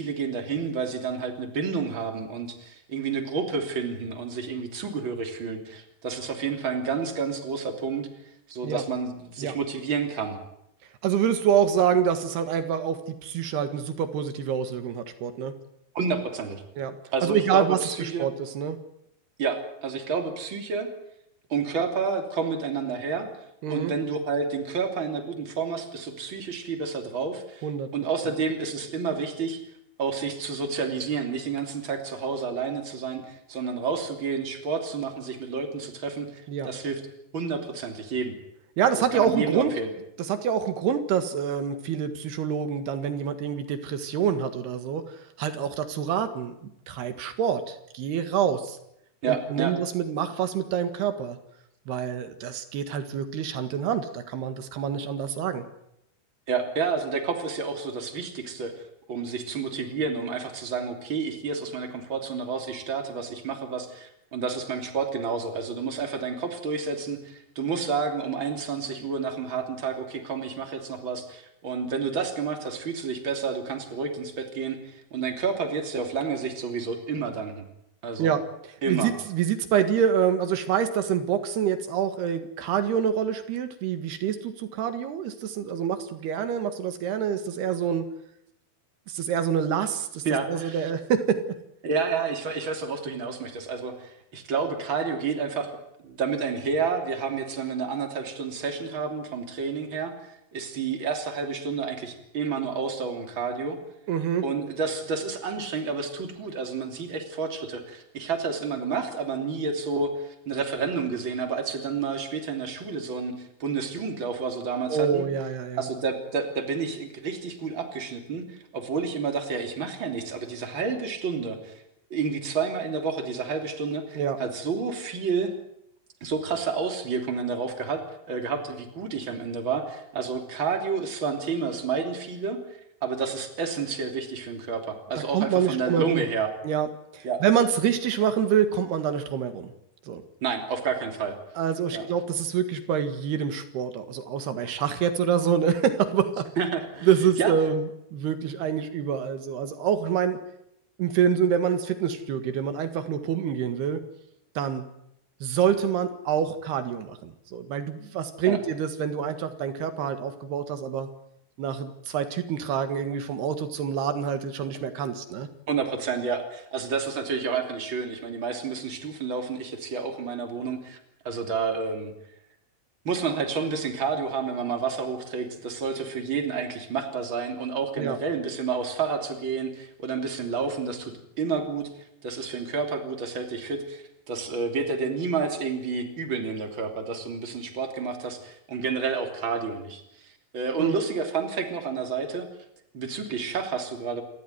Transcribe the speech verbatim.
Viele gehen dahin, weil sie dann halt eine Bindung haben und irgendwie eine Gruppe finden und sich irgendwie zugehörig fühlen. Das ist auf jeden Fall ein ganz, ganz großer Punkt, so dass Ja, man sich ja. motivieren kann. Also würdest du auch sagen, dass es halt einfach auf die Psyche halt 'ne super positive Auswirkung hat, Sport, ne? Hundertprozentig. Ja. Also Also ich egal, glaube, was es für Psyche, Sport ist, ne? ja, also ich glaube, Psyche und Körper kommen miteinander her. Und Mhm. wenn du halt den Körper in einer guten Form hast, bist du psychisch viel besser drauf. hundert Und Prozent. außerdem ist es immer wichtig, auch sich zu sozialisieren, nicht den ganzen Tag zu Hause alleine zu sein, sondern rauszugehen, Sport zu machen, sich mit Leuten zu treffen. Ja. Das hilft hundertprozentig jedem. Ja, das Das hat ja kann auch ich 'n jedem nur Grund empfehlen. das hat ja auch 'n Grund, dass, ähm, viele Psychologen dann, wenn jemand irgendwie Depressionen hat oder so, halt auch dazu raten: „Treib Sport, geh raus und Ja, nimm ja. was mit mach was mit deinem Körper“, weil das geht halt wirklich Hand in Hand. Da kann man das kann man nicht anders sagen. Ja, ja, also der Kopf ist ja auch so das Wichtigste, um sich zu motivieren, um einfach zu sagen, okay, ich gehe jetzt aus meiner Komfortzone raus, ich starte was, ich mache was. Und das ist beim Sport genauso. Also du musst einfach deinen Kopf durchsetzen. Du musst sagen um einundzwanzig Uhr nach einem harten Tag, okay, komm, ich mache jetzt noch was. Und wenn du das gemacht hast, fühlst du dich besser, du kannst beruhigt ins Bett gehen und dein Körper wird es dir auf lange Sicht sowieso immer danken. Also Ja. Wie immer. sieht's wie sieht's bei dir ähm, also ich weiß, dass im Boxen jetzt auch, äh, Cardio 'ne Rolle spielt. Wie wie stehst du zu Cardio? Ist das also machst du gerne machst du das gerne? Ist das eher so 'n ist das eher so 'ne Last? Ist das Ja, eher so der ja, ja, ich, wei- ich weiß, worauf du hinaus möchtest. Also ich glaube, Cardio geht einfach damit einher. Wir haben jetzt, wenn wir eine anderthalb Stunden Session haben vom Training her, ist die erste halbe Stunde eigentlich immer nur Ausdauer und Cardio. Mhm. Und das, das ist anstrengend, aber es tut gut. Also man sieht echt Fortschritte. Ich hatte es immer gemacht, aber nie jetzt so ein Referendum gesehen. Aber als wir dann mal später in der Schule so einen Bundesjugendlauf oder so damals Oh, hatten, ja, ja, ja. also da, da, da bin ich richtig gut abgeschnitten, obwohl ich immer dachte, ja, ich mache ja nichts. Aber diese halbe Stunde, irgendwie zweimal in der Woche, diese halbe Stunde, Ja. hat so viel so krasse Auswirkungen darauf gehabt, äh, gehabt, wie gut ich am Ende war. Also Cardio ist zwar ein Thema, das meiden viele, aber das ist essentiell wichtig für den Körper. Da Also auch kommt man einfach von nicht der drum Lunge herum. her. Ja. Ja. Wenn man's richtig machen will, kommt man da nicht drum herum. So. Nein, auf gar keinen Fall. Also, ich Ja. glaube, das ist wirklich bei jedem Sport, also außer bei Schach jetzt oder so, ne? Aber das ist, Ja, ähm, wirklich eigentlich überall so. Also auch, ich meine, im Film, wenn man ins Fitnessstudio geht, wenn man einfach nur pumpen gehen will, dann sollte man auch Cardio machen. So, weil du was bringt dir ja, das, wenn du einfach deinen Körper halt aufgebaut hast, aber nach zwei Tüten tragen irgendwie vom Auto zum Laden halt schon nicht mehr kannst, ne? hundert Prozent, ja. Also das ist natürlich auch einfach nicht schön. Ich meine, die meisten müssen Stufen laufen, ich jetzt hier auch in meiner Wohnung. Also da ähm, muss man halt schon ein bisschen Cardio haben, wenn man mal Wasser hochträgt. Das sollte für jeden eigentlich machbar sein und auch Ja. generell ein bisschen mal aufs Fahrrad zu gehen oder ein bisschen laufen, das tut immer gut. Das ist für den Körper gut, das hält dich fit. Das äh, wird er dir niemals irgendwie übel nehmen, der Körper, dass du ein bisschen Sport gemacht hast und generell auch Cardio nicht. Äh, und ein Mhm. lustiger Funfact noch an der Seite, bezüglich Schach hast du gerade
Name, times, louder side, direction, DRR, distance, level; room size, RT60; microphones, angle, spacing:
voice 1, 0.0-8.1 8.5-10.4 16.0-16.6 17.1-18.3 19.4-20.9 21.5-23.3 23.7-27.7 27.9-29.6 30.0-37.0 37.3-38.3 38.9-39.9 49.2-49.7 56.5-58.7 59.1-77.6 78.0-78.3 78.8-79.1 90.3-90.9 91.8-95.7 96.0-100.1 100.5-103.8 104.4-113.3 113.6-115.3 115.8-121.8 122.1-125.5 126.2-128.0 128.3-132.6 133.0-136.5 137.2-137.4 140.4-141.3 141.9-142.1 146.6-147.1 147.4-147.5 158.5-158.6 165.7-171.0 171.3-172.1 173.1-181.9 182.2-192.5 192.9-194.2, right 5 dB, 35° right, 4 dB, 3.4 m, -30 dB
voice 2, 11.0-15.6 16.8-17.0 17.2-18.8 23.6-23.9 27.6-27.9 28.2-28.3 36.5-36.7 38.8-39.7 40.3-45.0 45.4-48.8 49.3-51.4 51.9-55.7 78.2-78.4 78.9-88.0 89.1-91.4 104.1-104.4 114.9-115.9 124.2-124.4 135.3-136.3 136.6-136.9 137.1-139.7 140.1-140.2 141.6-146.5 147.0-150.4 151.0-154.0 154.6-154.9 155.4-161.1 161.6-165.5 178.0-178.2 190.8-191.0, right 8 dB, 85° right, 9 dB, 3.8 m, -26 dB
28.5 x 14.0 x 9.4 m, 0.80 s
omnidirectional pair, 4.5 m